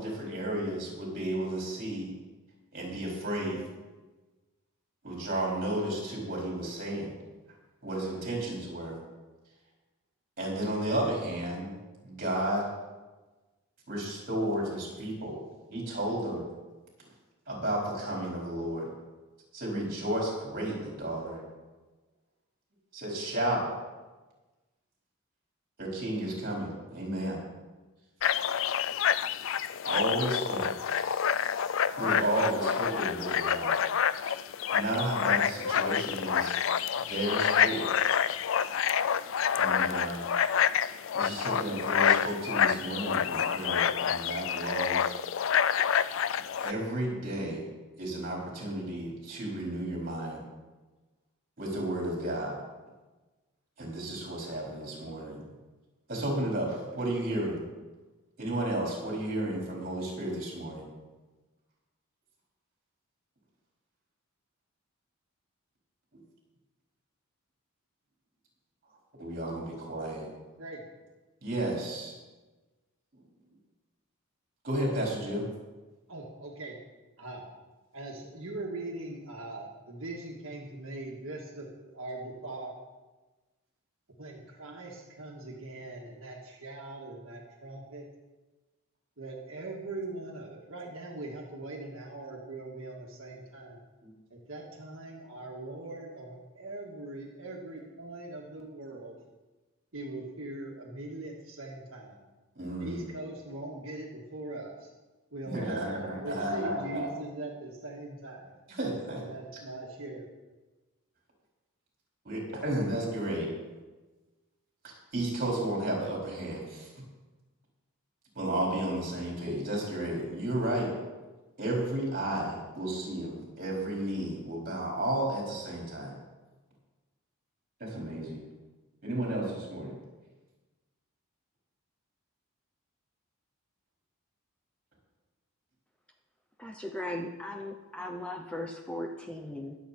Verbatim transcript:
different areas would be able to see and be afraid, would draw notice to what he was saying, what his intentions were. And then on the other hand, God restored his people. He told them about the coming of the Lord. He said, rejoice greatly, daughter. He said, shout. Their king is coming. Amen. Always hope. We've always hoped. None of my situations, they were hope. Amen. I just hope that God spoke to this morning. Every day is an opportunity to renew your mind with the Word of God. And this is what's happening this morning. Let's open it up. What are you hearing? Anyone else? What are you hearing from the Holy Spirit this morning? We all gonna be quiet. Right. Yes. Go ahead, Pastor Jim. Oh, okay. Uh, as you were reading, uh, the vision came to me. This the, are the thought. When Christ comes again and that shout and that trumpet, that every one of us, right now we have to wait an hour if we're going to be on the same time. At that time, our Lord on every, every point of the world, he will hear immediately at the same time. Mm. East Coast won't get it before us. We'll receive Jesus at the same time. That's my share. That's great. East Coast won't have the upper hand. We'll all be on the same page. That's great. You're right. Every eye will see him. Every knee will bow, all at the same time. That's amazing. Anyone else this morning? Pastor Greg, I'm, I love verse fourteen.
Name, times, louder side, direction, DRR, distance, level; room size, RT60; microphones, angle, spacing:
voice 1, 0.0-2.2 2.7-3.6 5.0-7.2 7.8-9.0 10.4-11.7 12.0-12.7 13.9-15.4 15.7-16.4 17.5-18.9 19.5-21.4 22.9-23.7 25.8-27.4 29.8-30.7 32.0-33.7 34.7-36.5 37.1-37.9 39.6-40.2 41.1-45.1 46.6-47.7 48.0-50.4 51.6-52.6 53.8-55.4 56.1-57.6 58.4-60.8 69.2-70.3 71.4-72.2 74.6-75.5 94.0-94.1 102.5-103.0 105.4-107.1 108.7-109.2 112.2-113.5 114.8-117.0 118.3-120.9 121.6-126.1 127.8-128.4 129.0-129.9, right 1 dB, 40° right, -3 dB, 4.6 m, -32 dB
sound 1, 28.2-46.7, left 8 dB, 60° left, 0.4 m, -28 dB
voice 2, 76.1-76.8 77.2-77.5 77.9-82.8 84.1-88.1 89.2-93.8 94.3-99.2 99.9-102.2 102.8-104.9 105.3-108.5 109.1-110.3, right 2 dB, 65° right, -2 dB, 1.9 m, -41 dB
voice 3, 136.6-139.8, left 1 dB, 5° left, 3 dB, 0.6 m, -38 dB
22.5 x 7.9 x 4.3 m, 1.2 s
head